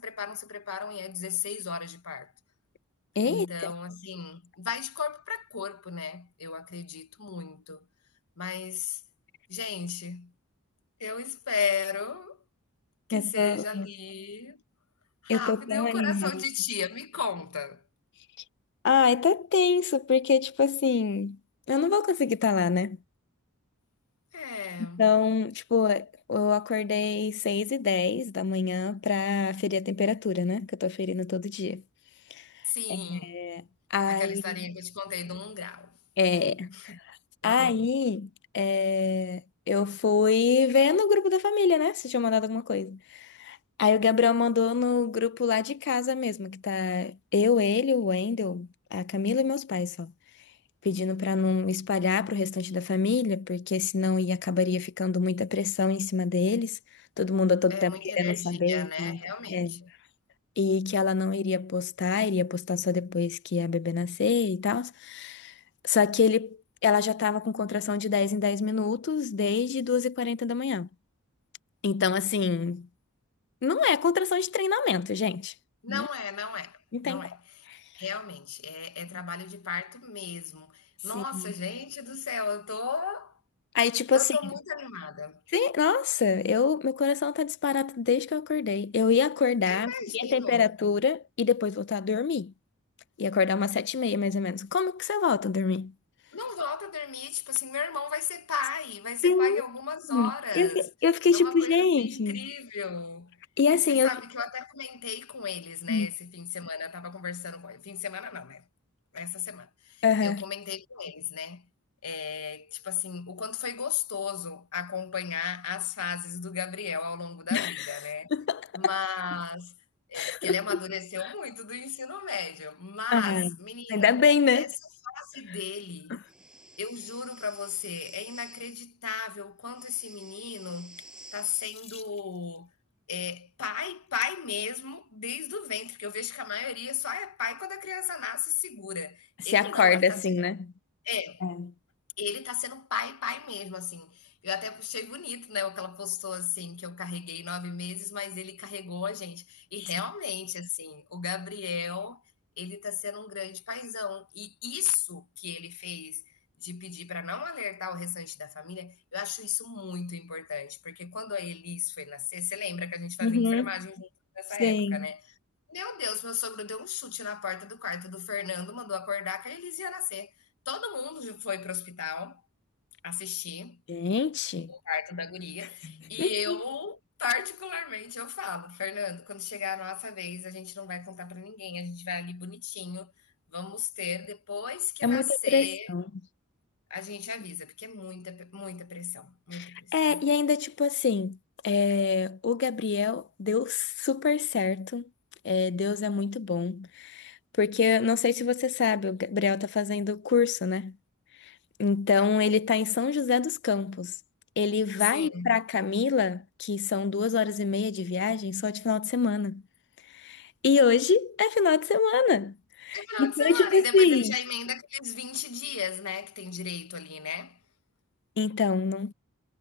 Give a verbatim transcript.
preparam, se preparam e é dezesseis horas de parto. Eita. Então, assim, vai de corpo para corpo, né? Eu acredito muito. Mas, gente, eu espero que eu tô... seja ali rápido. E o coração de tia, me conta. Ai, tá tenso, porque, tipo assim, eu não vou conseguir estar lá, né? É. Então, tipo, eu acordei seis e dez da manhã pra ferir a temperatura, né? Que eu tô ferindo todo dia. Sim. É, Aquela aí, historinha que eu te contei do um grau. é, aí é, eu fui ver no grupo da família, né? Se tinha mandado alguma coisa. Aí o Gabriel mandou no grupo lá de casa mesmo, que tá eu, ele, o Wendel, a Camila e meus pais só. Pedindo pra não espalhar pro restante da família, porque senão ia acabaria ficando muita pressão em cima deles. Todo mundo a todo É tempo muita querendo energia, saber. né? Então, é. Realmente. E que ela não iria postar, iria postar só depois que a bebê nascer e tal. Só que ele, ela já tava com contração de dez em dez minutos desde duas e quarenta da manhã. Então, assim, não é contração de treinamento, gente. Não Não, é, não é, não tem não é. como. Realmente, é, é trabalho de parto mesmo. Nossa, Sim. gente do céu, eu tô, Aí, tipo eu assim, tô muito animada. sim, nossa, eu, meu coração tá disparado desde que eu acordei. Eu ia acordar, medir a Imagino. temperatura e depois voltar a dormir. Ia acordar umas sete e meia, mais ou menos. Como que você volta a dormir? Não volta a dormir, tipo assim, meu irmão vai ser pai, vai ser pai em Sim. algumas Eu, horas. eu fiquei É uma tipo, coisa assim gente. incrível. E E você assim, eu. sabe que eu até comentei com eles, né, esse fim de semana, eu tava conversando com eles. Fim de semana não, né? Essa semana. Eu Aham. comentei com eles, né? É, tipo assim, o quanto foi gostoso acompanhar as fases do Gabriel ao longo da vida, né? Mas é, porque ele amadureceu muito do ensino médio. Mas, Aham. Ainda menina, bem, né? essa fase dele, eu juro pra você, é inacreditável o quanto esse menino tá sendo é, pai, pai mesmo, desde o ventre, porque eu vejo que a maioria só é pai quando a criança nasce e segura. Se Ele não, ele acorda tá assim, sendo. né? É, É. ele tá sendo pai, pai mesmo, assim. Eu até achei bonito, né, o que ela postou, assim, que eu carreguei nove meses, mas ele carregou a gente. E realmente, assim, o Gabriel, ele tá sendo um grande paizão. E isso que ele fez de pedir para não alertar o restante da família, eu acho isso muito importante, porque quando a Elis foi nascer, você lembra que a gente fazia Uhum. enfermagem junto nessa época, Sim. né? Meu Deus, meu sogro deu um chute na porta do quarto do Fernando, mandou acordar que a Elis ia nascer. Todo mundo já foi pro hospital assistir Gente. o parto da guria. E eu, particularmente, eu falo, Fernando, quando chegar a nossa vez, a gente não vai contar pra ninguém, a gente vai ali bonitinho, vamos ter, depois que É muita nascer, pressão. a gente avisa, porque é muita, muita pressão, muita É, pressão. e ainda, tipo assim, é, o Gabriel deu super certo. É, Deus é muito bom. Porque, não sei se você sabe, o Gabriel tá fazendo curso, né? Então, ele tá em São José dos Campos. Ele vai Sim, pra Camila, que são duas horas e meia de viagem, só de final de semana. E hoje é final de semana. é final de Então, tipo semana, e depois ele já assim, emenda aqueles vinte dias, né, que tem direito ali, né? então, não.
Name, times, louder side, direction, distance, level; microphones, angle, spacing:
voice 1, 0.0-2.3 3.2-7.9 8.4-9.0 9.5-10.3 11.0-12.4 13.1-14.6 15.2-17.8 24.3-25.1 32.7-33.4 34.1-36.0 36.7-37.0 37.4-37.9 57.7-59.9 75.8-76.8 77.0-77.7 78.0-83.3 84.1-85.4 89.7-90.7 96.3-100.9 101.3-103.4 103.9-108.6 109.1-111.7 112.0-118.3 118.7-119.8 120.1-124.1 124.5-124.7 125.0-126.2 126.8-131.1 131.3-132.7 133.1-140.4 141.0-141.4 142.2-152.2 152.6-156.2 156.6-164.1 164.3-165.2 165.7-170.3 170.7-172.4 173.0-173.8 174.7-183.1 183.5-185.9 186.9-190.2 205.0-205.6 212.9-217.6, left 7 dB, 90° left, 1.1 m, -35 dB
voice 2, 3.2-3.5 13.1-13.9 15.3-16.4 18.8-21.4 21.7-23.0 25.0-31.8 32.4-32.5 32.9-33.6 33.9-34.5 36.2-37.2 37.4-50.1 50.8-56.8 57.2-59.2 59.5-59.7 60.6-65.5 65.8-70.9 71.8-72.9 73.6-75.5 75.9-76.1 76.9-77.3 79.1-79.2 81.1-81.5 83.7-84.3 85.5-92.5 93.2-95.9 99.2-99.6 100.1-102.5 103.6-104.2 105.9-106.1 110.0-110.4 117.5-118.0 118.3-118.9 120.1-120.8 123.1-123.5 123.9-124.7 126.1-126.2 139.5-140.7 141.4-141.5 163.2-163.7 164.6-165.1 173.9-174.7 175.8-175.9 176.2-176.6 185.0-186.0 189.5-189.7 189.9-191.4 191.6-195.1 195.4-200.9 201.8-204.1 204.6-209.6 210.2-214.3 218.4-219.1, left 6 dB, 50° left, 0.4 m, -26 dB
Breathing, 126.3-128.7 129.7-131.8, right 1 dB, 5° right, 6.4 m, -50 dB
Water tap faucet / Sink (filling or washing), 131.4-132.7 133.7-134.1 134.8-134.9 135.2-135.3, left 8 dB, 30° left, 5.1 m, -52 dB
head